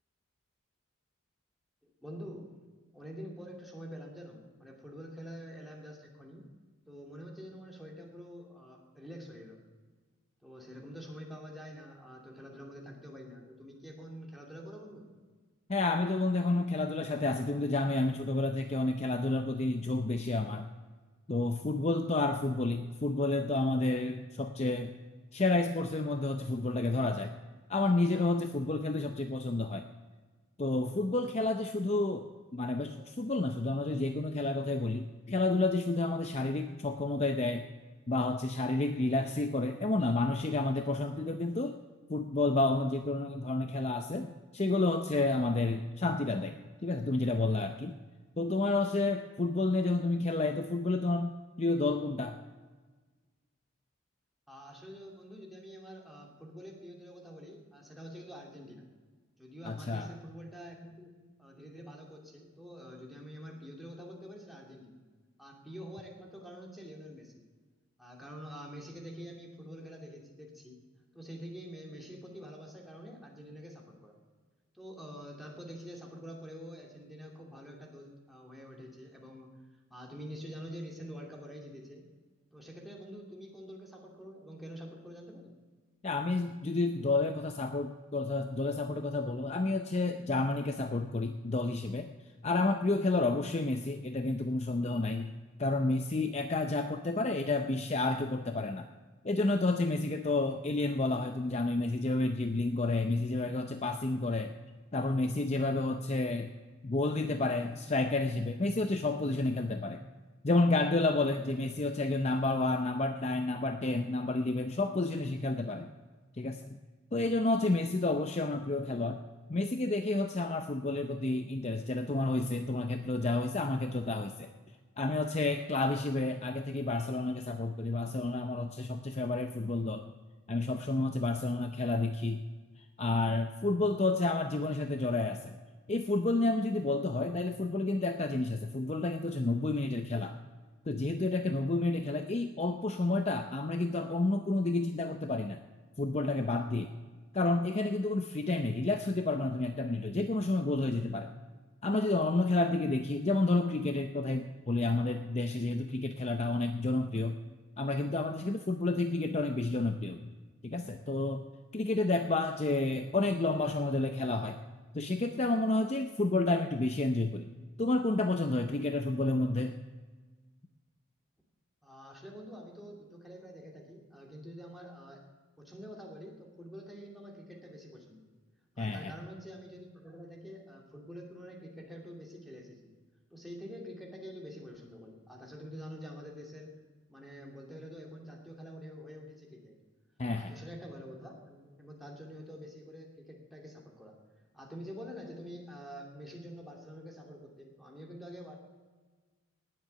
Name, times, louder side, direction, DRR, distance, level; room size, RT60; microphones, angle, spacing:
voice 1, 1.8-2.6 2.9-6.5 6.9-9.6 10.4-15.1 54.5-58.9 59.4-61.1 61.4-65.0 65.4-67.5 68.0-70.8 71.1-74.2 74.7-79.5 79.9-82.1 82.5-85.5 171.8-175.2 175.6-178.2 178.7-182.9 183.3-186.7 187.1-189.8 190.3-194.2 194.5-198.6, equal, ahead, -2 dB, 2.6 m, -47 dB
voice 2, 15.7-20.7 21.3-24.9 25.3-27.3 27.7-29.9 30.6-32.2 32.5-37.7 38.1-41.8 42.1-48.0 48.4-52.4 59.7-60.1 86.0-92.1 92.4-95.3 95.6-98.9 99.2-104.5 104.9-106.5 106.8-110.0 110.4-115.9 116.4-116.8 117.1-119.2 119.5-124.5 125.0-130.0 130.5-132.4 133.0-135.5 135.9-140.3 140.9-145.6 146.0-146.9 147.3-151.3 151.8-157.4 157.8-160.3 160.6-161.4 161.7-164.6 164.9-167.5 167.8-169.8 178.8-179.1 190.2-190.5, left 2 dB, 30° left, 7 dB, 0.6 m, -30 dB
19.0 x 7.7 x 6.7 m, 1.4 s
head